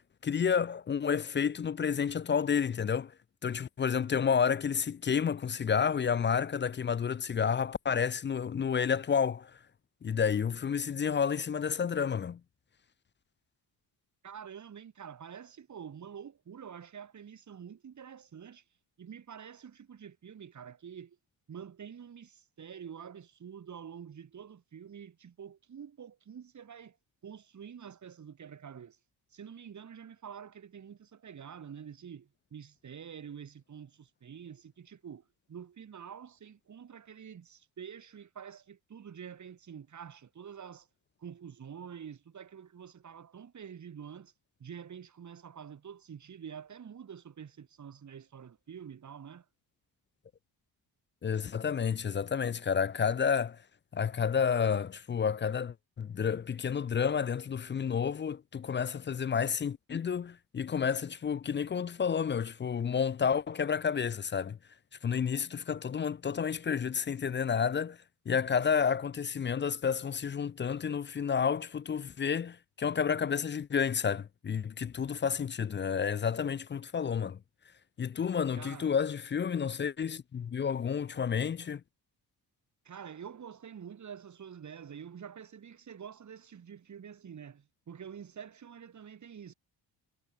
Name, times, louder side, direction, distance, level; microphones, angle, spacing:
voice 1, 0.2-3.1 3.4-9.5 10.0-12.4 51.2-53.6 53.9-64.6 65.0-68.0 68.3-77.4 78.0-81.8, left 7 dB, 30° left, 0.4 m, -30 dB
voice 2, 14.2-18.6 19.0-21.2 21.5-27.0 27.2-29.0 29.3-40.9 41.2-44.3 44.6-49.4 78.5-79.0 82.8-89.5, right 7 dB, 40° right, 1.7 m, -47 dB
cardioid pair, 130°, 43 cm